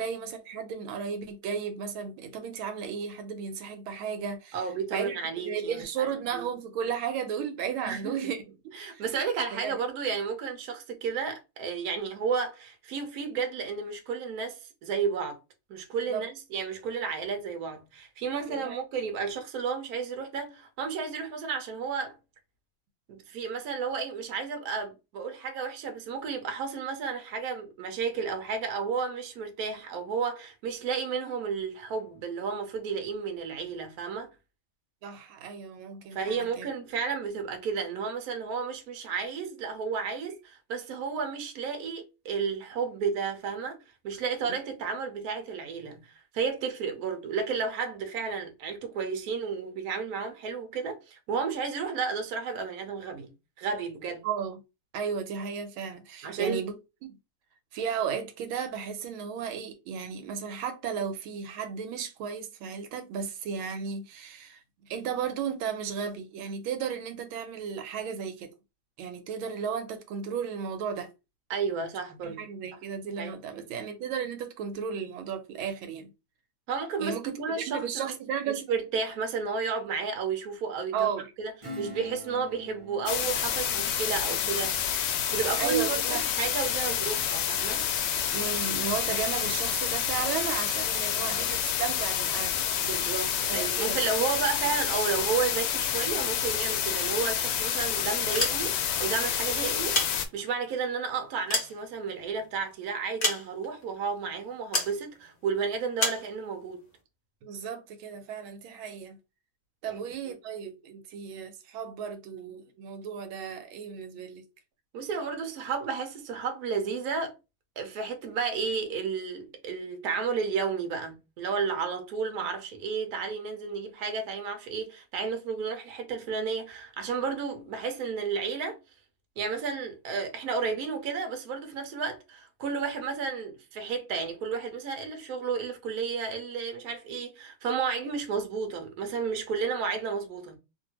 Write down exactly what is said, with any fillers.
جاي مثلا حد من قرايبك جاي مثلا، طب انت عامله ايه، حد بينصحك بحاجه، او بعيد بيطمن عن عليكي مش بيحشروا عارف ايه. دماغهم في كل حاجه، دول بعيد عن دول. بس اقولك على حاجه برضو، يعني ممكن شخص كده آه، يعني هو في وفي بجد، لان مش كل الناس زي بعض، مش كل بالظبط. الناس يعني مش كل العائلات زي بعض. في مثلا ممكن يبقى الشخص اللي هو مش عايز يروح ده، هو مش عايز يروح مثلا عشان هو في مثلا اللي هو ايه، مش عايزه ابقى بقول حاجه وحشه، بس ممكن يبقى حاصل مثلا حاجه مشاكل او حاجه، او هو مش مرتاح، او هو مش لاقي منهم الحب اللي هو المفروض يلاقيه من العيله، فاهمه؟ صح، ايوه ممكن فهي فعلا كده. ممكن فعلا بتبقى كده، ان هو مثلا هو مش مش عايز، لا هو عايز، بس هو مش لاقي الحب ده، فاهمة؟ مش لاقي طريقة التعامل بتاعة العيلة. فهي بتفرق برضو. لكن لو حد فعلا عيلته كويسين وبيتعامل معاهم حلو وكده، وهو مش عايز يروح، لا ده الصراحة يبقى بني آدم غبي غبي بجد. اه ايوه دي حقيقة فعلا. يعني عشان ب- في اوقات كده بحس ان هو ايه، يعني مثلا حتى لو في حد مش كويس في عيلتك، بس يعني انت برضو انت مش غبي، يعني تقدر ان انت تعمل حاجة زي كده، يعني تقدر اللي هو انت تكنترول الموضوع ده. ايوه صح في برضو. حاجة زي صح. كده دي اللي انا أيوة. قلتها، بس يعني تقدر ان انت تكنترول الموضوع في الاخر يعني. هو ممكن يعني بس ممكن تكون يكون بتحب الشخص الشخص مش ده مش بس. مرتاح مثلا ان هو يقعد معاه او يشوفه او يتابعه اه كده، مش بيحس ان هو بيحبه، او حصلت مشكلة او كده. بتبقى كل ايوه مثلا كده. حاجة وليها ظروفها، فاهمة؟ ان هو تجنب الشخص ده فعلا عشان ان هو انت تستمتع بالقعدة. بالظبط ايوه. ممكن لو هو بقى فعلا، او لو هو ذكي شوية ممكن يعمل كده، اللي هو الشخص مثلا ده مضايقني او ده عمل حاجة ضايقني، مش معنى كده ان انا اقطع نفسي مثلا من العيلة بتاعتي، لا عادي انا هروح وهقعد معاهم وهبسط، والبني ادم ده ولا كأنه موجود. بالظبط كده فعلا دي حقيقة. طب وايه، طيب انتي صحاب برضو الموضوع ده ايه بالنسبة لك؟ بصي، هو برضه الصحاب بحس الصحاب لذيذة في حتة بقى ايه ال- التعامل اليومي بقى، اللي هو اللي على طول معرفش ايه، تعالي ننزل نجيب حاجة، تعالي معرفش ايه، تعالي نخرج نروح الحتة الفلانية. عشان برضه بحس ان العيلة يعني مثلا آه، احنا قريبين وكده، بس برضه في نفس الوقت كل واحد مثلا في حتة، يعني كل واحد مثلا اللي في شغله، اللي في كلية، اللي مش عارف ايه، فمواعيد مش مظبوطة، مثلا مش كلنا مواعيدنا مظبوطة.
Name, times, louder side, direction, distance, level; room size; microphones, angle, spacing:
voice 1, 0.0-4.7 4.9-8.4 8.9-9.0 9.5-9.8 16.1-16.2 18.5-18.7 35.0-36.7 54.2-54.6 54.9-57.2 57.7-68.5 69.0-71.1 72.2-76.1 77.0-78.7 80.9-81.2 85.6-86.2 88.3-92.6 93.5-94.0 107.4-109.2 109.8-114.4, right 7 dB, 80° right, 1.4 m, -34 dB
voice 2, 4.5-6.4 7.8-8.3 8.7-15.4 15.7-22.2 23.1-34.3 36.1-43.8 44.0-46.0 46.3-53.3 53.6-54.2 56.2-56.6 71.5-72.4 73.2-73.7 76.7-78.1 78.5-81.1 81.4-84.8 85.3-87.8 92.8-106.8 109.9-110.4 114.9-117.3 117.8-128.8 129.4-140.6, right 5 dB, 60° right, 1.0 m, -32 dB
Acoustic guitar / Strum, 81.6-87.8 88.2-88.3, left 2 dB, 20° right, 0.8 m, -47 dB
sound 1, 83.1-100.3, left 9 dB, 75° left, 1.0 m, -29 dB
sound 2, 98.3-99.0 99.7-100.7 101.2-102.4 103.2-103.8 104.7-105.0 106.0-106.3, left 2 dB, 55° left, 0.6 m, -30 dB
3.0 x 2.6 x 2.8 m
omnidirectional pair, 2.3 m